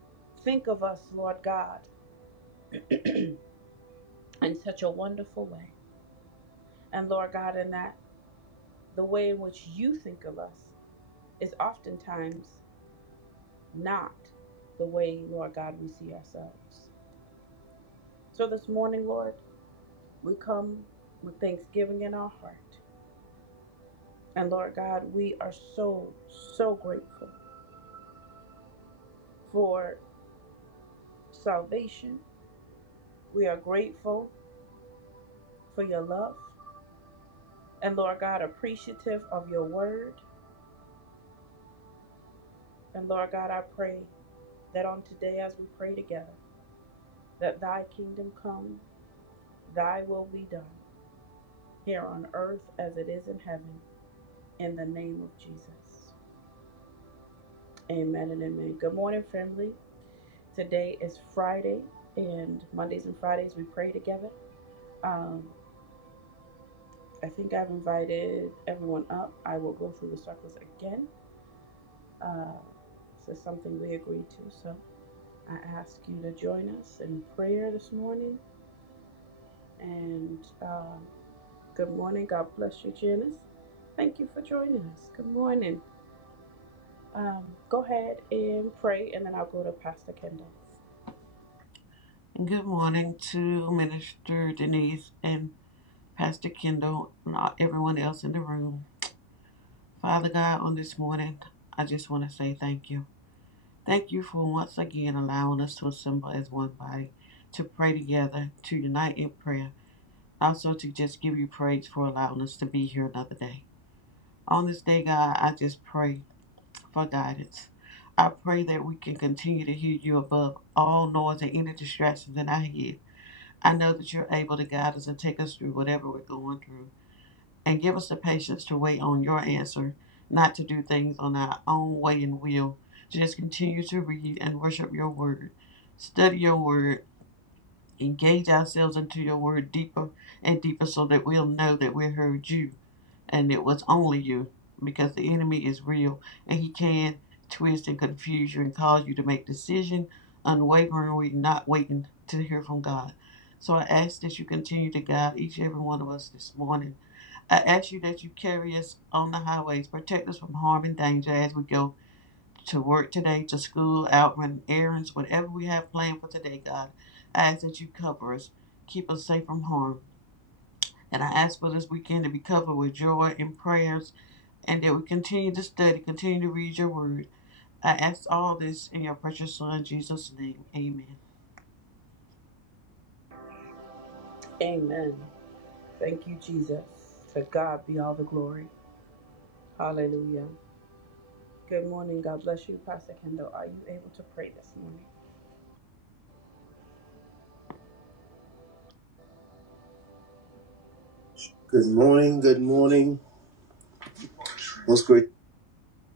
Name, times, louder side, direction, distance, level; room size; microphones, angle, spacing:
voice 1, 0.0-6.0 6.4-8.2 8.9-10.9 11.4-12.6 12.8-13.3 13.7-17.9 18.3-20.9 21.2-22.6 22.9-32.8 33.3-42.5 42.9-46.4 46.7-46.8 47.3-48.9 49.1-71.7 72.0-91.6 183.3-195.7 196.5-198.9 199.2-201.7, right 3 dB, 30° right, 0.8 m, -34 dB
voice 2, 92.3-95.5 96.2-99.1 100.0-101.5 101.8-103.0 103.9-109.7 110.4-113.6 114.5-116.2 116.9-126.9 127.7-129.9 130.3-135.5 136.0-137.0 138.0-142.7 143.3-144.5 144.8-147.2 147.5-150.1 150.4-161.9 162.6-168.5 168.9-170.0 170.8-174.1 174.6-177.2 177.5-181.1, left 1 dB, 20° left, 0.7 m, -27 dB
voice 3, 201.7-203.2 204.0-205.2, right 4 dB, 55° right, 2.2 m, -21 dB
9.0 x 4.9 x 3.6 m
omnidirectional pair, 1.4 m